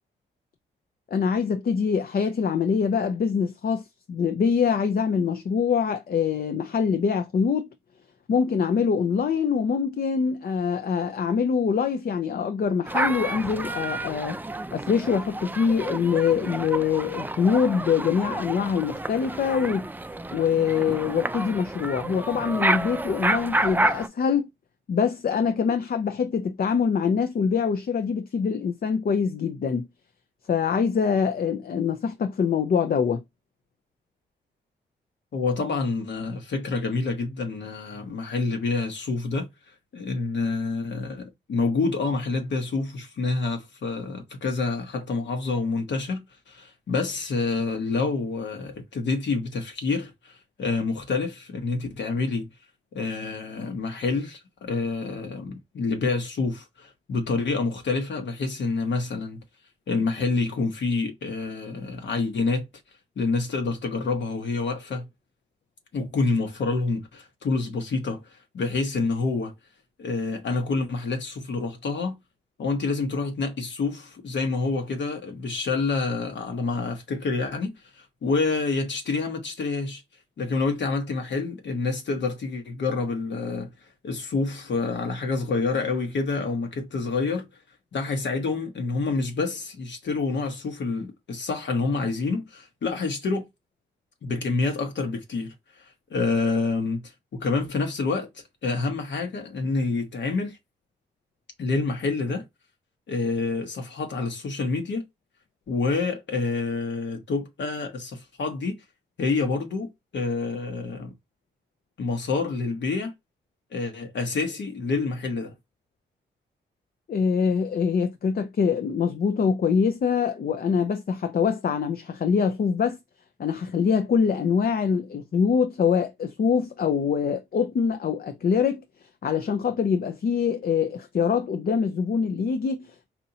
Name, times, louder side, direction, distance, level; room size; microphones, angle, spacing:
voice 1, 1.1-7.7 8.3-14.4 14.7-19.9 20.3-24.5 24.9-29.9 30.5-33.2 117.1-123.0 123.4-128.8 129.2-133.1, left 6 dB, 50° left, 0.6 m, -24 dB
sound 1, 12.9-24.1, right 2 dB, 10° right, 0.4 m, -29 dB
voice 2, 35.3-52.5 52.9-59.4 59.9-62.7 63.2-65.1 65.9-69.5 70.0-72.2 72.6-80.0 80.4-87.5 87.9-93.5 94.2-100.6 101.6-102.4 103.1-105.1 105.7-108.8 109.2-111.1 112.0-113.1 113.7-115.5, left 3 dB, 65° left, 1.1 m, -28 dB
4.2 x 2.6 x 2.7 m
supercardioid pair, 55°, 20 cm